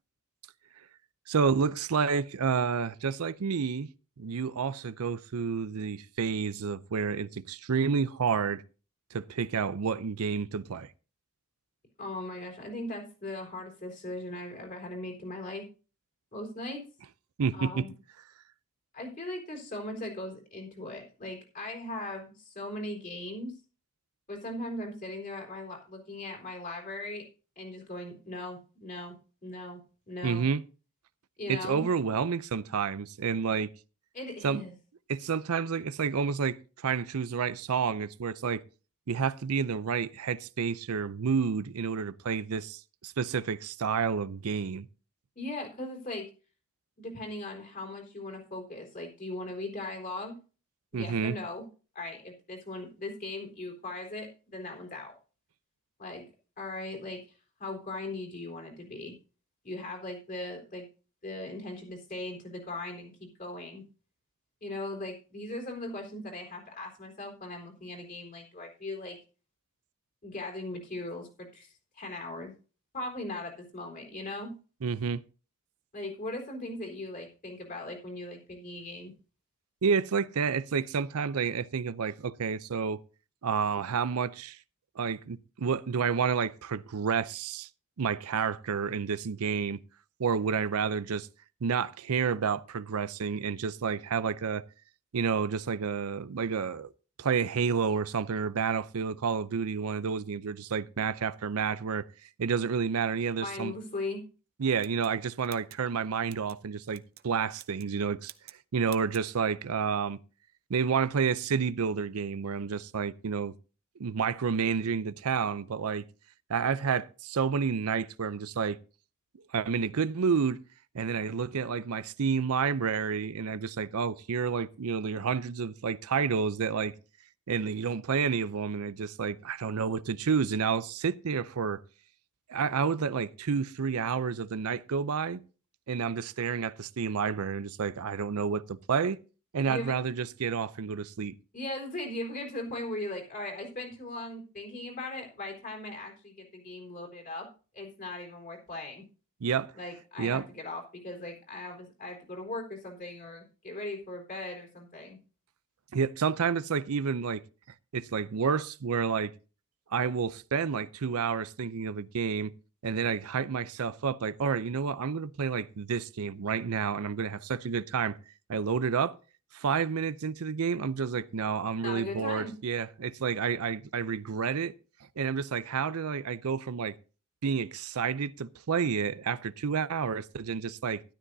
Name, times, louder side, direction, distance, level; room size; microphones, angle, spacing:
voice 1, 1.3-3.9 4.2-8.6 9.1-10.9 17.4-17.9 30.2-30.6 31.5-33.7 34.4-34.6 35.1-38.6 39.1-44.9 50.9-51.4 74.8-75.2 79.8-83.0 83.4-84.6 85.0-87.7 88.0-89.8 90.2-91.3 91.6-94.6 95.1-96.9 97.2-102.1 102.4-103.7 104.6-108.3 108.7-110.2 110.7-113.5 114.0-116.0 116.5-118.8 119.5-120.6 120.9-126.9 127.5-131.8 132.5-135.4 135.9-139.2 139.5-141.3 149.4-149.7 150.2-150.4 155.9-157.4 157.9-159.3 159.9-162.5 162.8-168.2 168.5-169.1 169.5-174.7 175.2-176.9 177.4-181.0, right 6 dB, 85° right, 0.5 m, -30 dB
voice 2, 12.0-15.7 16.3-16.8 17.5-17.9 18.9-23.6 24.3-27.3 27.6-29.2 29.4-29.8 30.1-30.5 31.4-31.9 34.1-34.7 45.4-46.3 47.0-50.4 50.9-51.7 51.9-55.1 56.0-56.3 56.6-57.2 57.6-59.1 59.6-60.9 61.2-63.8 64.6-69.2 70.2-71.7 71.9-72.5 72.9-74.6 75.9-79.1 103.4-104.2 139.6-140.0 141.5-147.5 147.7-149.0 149.7-155.2 171.8-172.5, left 2 dB, 40° left, 3.9 m, -39 dB
sound 1, 104.8-106.6 106.9-107.3 107.5-107.9 108.2-108.6 108.8-109.3, right 12 dB, 45° right, 0.7 m, -50 dB
13.0 x 12.5 x 2.7 m
head